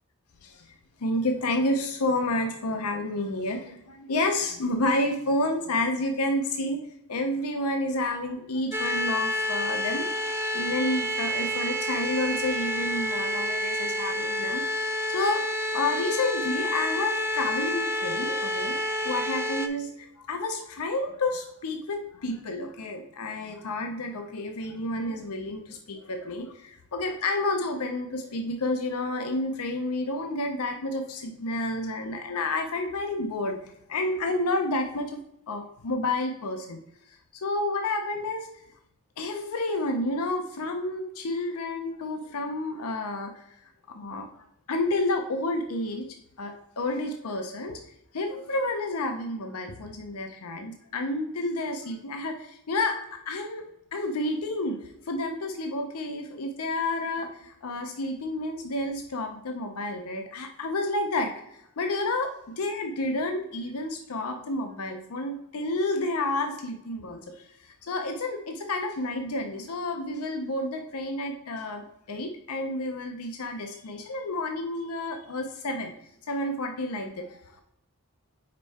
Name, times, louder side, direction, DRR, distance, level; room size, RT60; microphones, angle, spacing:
voice 1, 0.4-6.8 7.1-10.1 10.5-14.6 15.1-18.8 19.0-35.2 35.5-36.8 37.3-38.5 39.2-43.4 43.9-46.1 46.4-47.8 48.1-53.6 53.9-54.8 55.1-75.9 76.3-77.6, left 2 dB, 85° left, 5 dB, 0.6 m, -30 dB
sound 1, 8.7-19.7, left 1 dB, 10° right, 0.4 m, -29 dB
5.2 x 4.5 x 4.1 m, 0.77 s
head